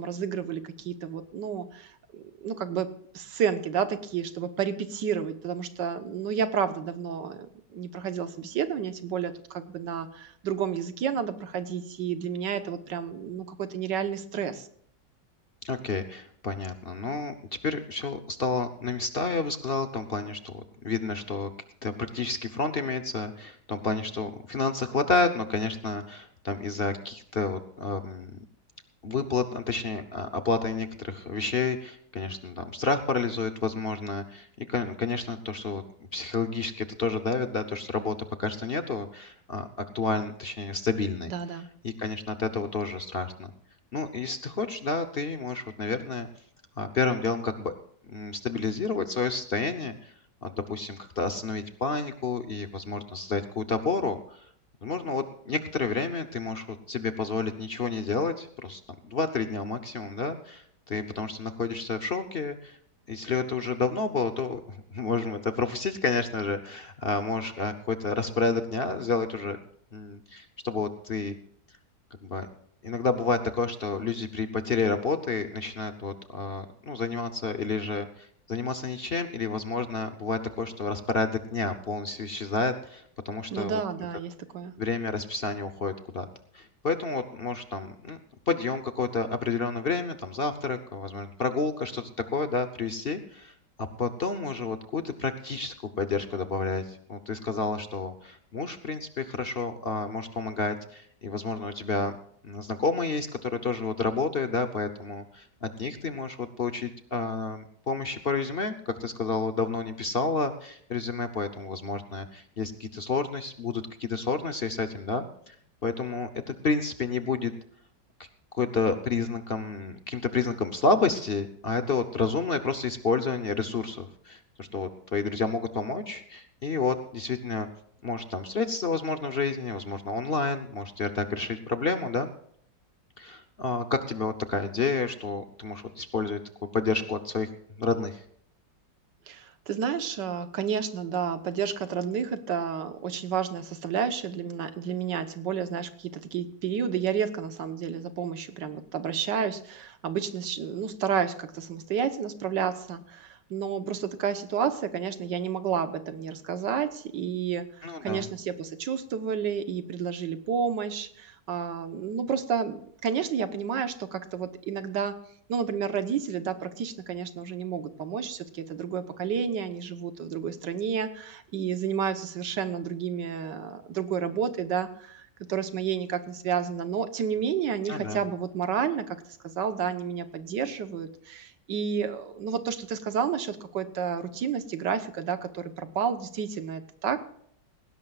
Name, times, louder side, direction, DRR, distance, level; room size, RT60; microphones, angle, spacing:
voice 1, 0.0-2.9 3.1-7.5 7.7-14.7 41.3-41.7 83.5-84.7 139.3-162.8 163.0-165.1 165.5-179.2 179.4-187.2, right 7 dB, 85° right, 10 dB, 1.7 m, -30 dB
voice 2, 15.6-17.3 17.6-21.5 21.8-28.4 29.0-35.8 36.1-39.7 39.9-43.5 43.9-46.3 46.8-47.7 48.1-50.1 50.4-54.5 54.8-62.8 63.1-69.6 69.9-71.4 72.2-72.5 72.8-83.8 84.8-86.3 86.5-88.2 88.5-93.5 94.0-102.1 102.4-115.5 115.8-117.5 118.5-127.7 128.0-132.3 133.2-136.4 136.7-137.5 137.8-138.2 157.8-158.3 177.8-178.2, left 4 dB, 45° left, 8 dB, 0.8 m, -30 dB
19.0 x 16.5 x 2.4 m, 0.64 s
omnidirectional pair, 1.9 m